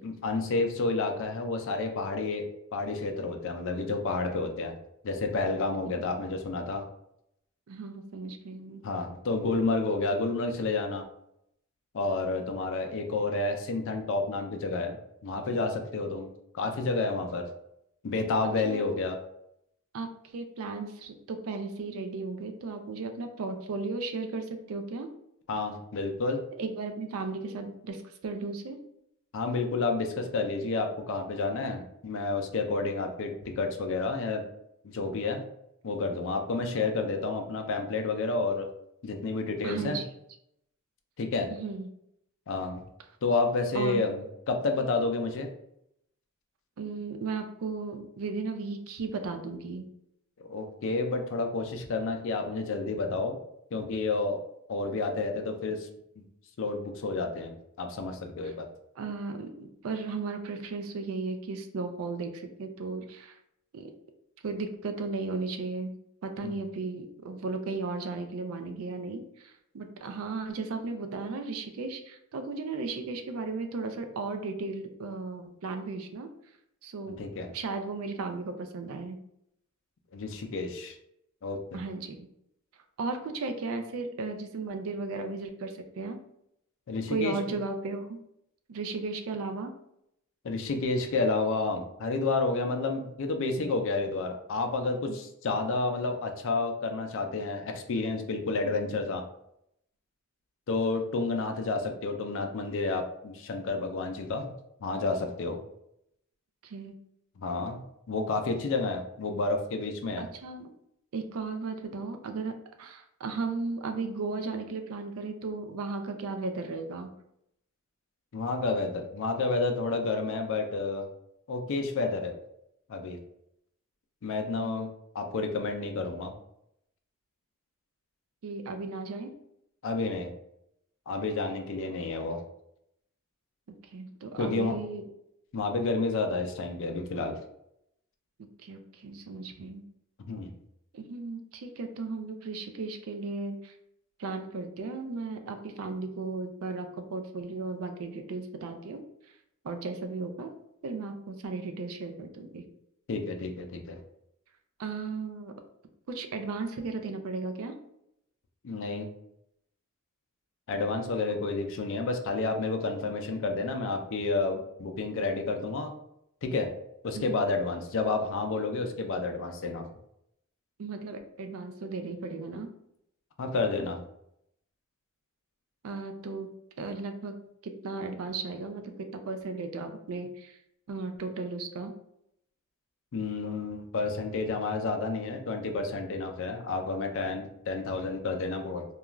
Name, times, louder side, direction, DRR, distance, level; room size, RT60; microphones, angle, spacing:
voice 1, 0.0-4.7 5.0-6.9 8.8-11.0 11.9-15.0 15.2-16.3 16.5-17.5 18.0-19.2 25.5-26.4 29.3-34.4 34.8-35.5 35.8-38.7 39.0-40.0 41.2-41.5 42.5-42.8 43.2-45.5 50.5-53.4 53.7-54.4 54.7-55.9 56.2-56.3 56.6-58.7 66.4-66.6 77.2-77.5 80.1-81.0 81.4-81.8 86.9-87.3 90.4-99.2 100.7-104.5 104.8-105.6 107.4-110.3 118.3-121.1 121.5-122.3 122.9-123.2 124.2-124.9 125.1-126.3 129.8-130.3 131.1-132.4 134.4-134.8 135.5-137.4 140.3-140.5 153.1-154.0 158.6-159.1 160.7-165.9 166.4-166.7 167.0-169.9 173.4-174.0 183.1-188.9, left 3 dB, 65° left, 5 dB, 0.4 m, -30 dB
voice 2, 7.7-8.9 18.6-18.8 19.9-25.1 26.6-28.8 39.6-40.0 41.5-41.9 43.7-44.1 46.8-49.8 58.5-58.6 59.0-63.4 63.7-63.9 64.4-65.9 66.2-76.3 76.8-77.2 77.5-79.2 81.7-82.3 83.0-86.2 87.1-88.2 88.7-89.7 95.1-95.2 106.6-106.9 110.2-110.7 111.1-117.1 124.6-124.7 128.4-129.3 133.7-135.0 138.6-139.9 140.9-143.7 144.2-149.0 149.6-150.5 150.8-152.6 154.8-155.5 156.1-157.8 167.2-167.4 170.8-172.7 175.8-177.4 177.6-180.6 180.9-181.9, right 3 dB, 75° right, 6 dB, 0.4 m, -35 dB
2.3 x 2.3 x 3.0 m, 0.77 s
head